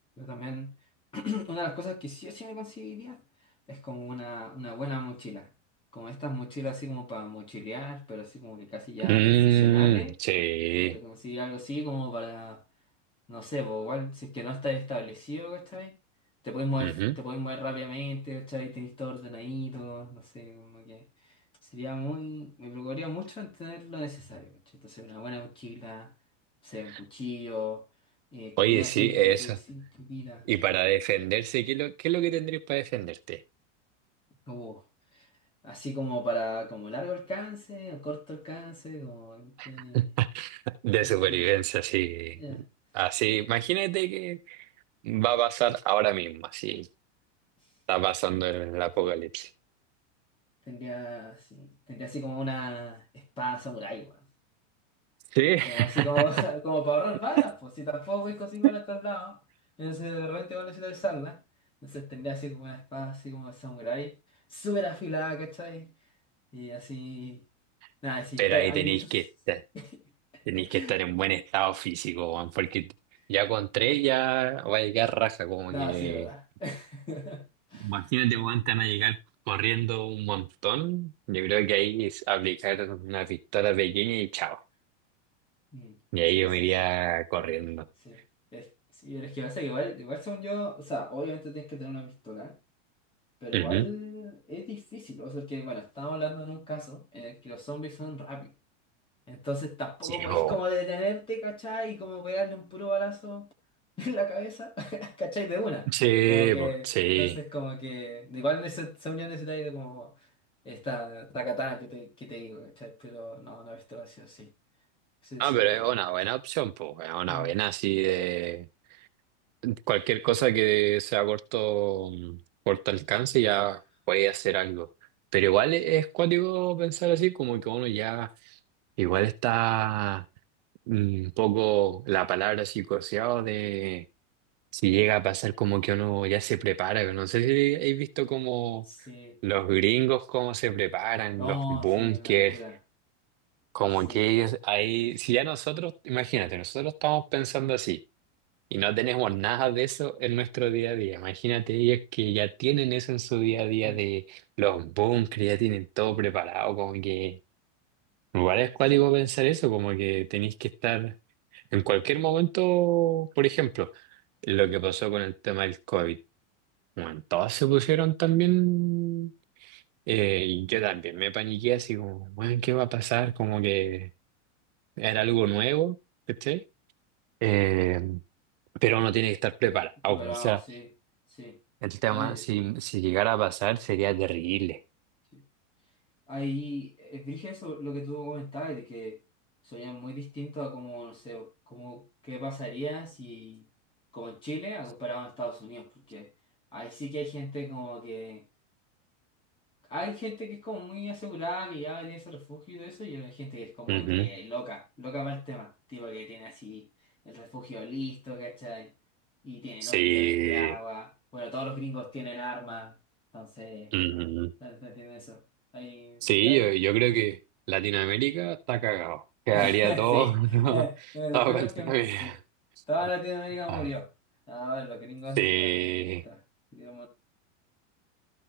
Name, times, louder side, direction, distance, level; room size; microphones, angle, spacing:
voice 1, 0.2-0.7 1.1-3.2 3.7-5.5 5.9-10.1 10.8-12.6 13.3-15.9 16.4-21.1 21.7-26.1 26.6-27.8 28.3-30.5 34.5-34.8 35.1-35.3 35.6-40.1 41.0-41.5 42.4-42.6 50.7-54.2 55.7-59.4 59.8-61.4 61.8-64.1 64.5-65.9 66.5-67.4 68.0-69.1 69.7-69.9 70.3-71.0 75.7-77.4 77.7-78.5 85.7-86.0 86.3-86.7 88.0-88.2 88.5-88.7 89.0-92.6 93.4-98.5 99.3-103.5 104.0-105.9 106.3-106.9 107.2-110.1 110.6-114.5 115.2-115.9 117.3-117.5 138.9-139.4 141.4-142.7 144.1-144.3 153.8-154.0 180.1-180.9 181.3-181.6 182.1-182.4 185.3-185.4 186.3-189.2 189.6-193.6 194.1-196.3 196.7-198.4 199.9-206.8 207.3-208.9 209.4-213.0 213.3-213.9 214.6-215.4 215.7-216.7 219.5-222.3 222.9-224.1 224.5-226.4 226.7-227.1, equal, 15° left, 2.0 m, -36 dB
voice 2, 9.0-11.0 16.8-17.1 26.9-27.0 28.6-29.6 30.5-33.4 39.6-42.6 42.9-44.7 45.0-46.9 47.9-49.5 55.3-56.2 58.6-58.7 68.4-69.6 70.5-72.9 73.3-76.3 77.8-79.2 79.5-84.6 86.1-87.8 93.5-93.9 100.0-100.6 105.9-107.4 115.4-118.7 119.6-122.4 122.7-123.8 124.1-124.9 125.3-128.6 129.0-130.2 130.9-134.0 134.7-138.8 139.4-142.6 143.7-148.0 148.7-157.4 158.3-161.1 161.5-164.0 164.4-166.2 167.0-169.3 169.6-169.8 170.1-174.1 175.0-176.0 176.3-176.6 177.4-178.2 178.8-180.6 181.8-184.8 203.9-204.3 209.8-210.8 213.9-214.5 216.2-217.4 217.7-220.8 221.3-222.4 223.7-223.9 225.4-226.2, right 17 dB, 35° right, 0.4 m, -26 dB
14.0 x 5.6 x 3.2 m
supercardioid pair, 160°, 36 cm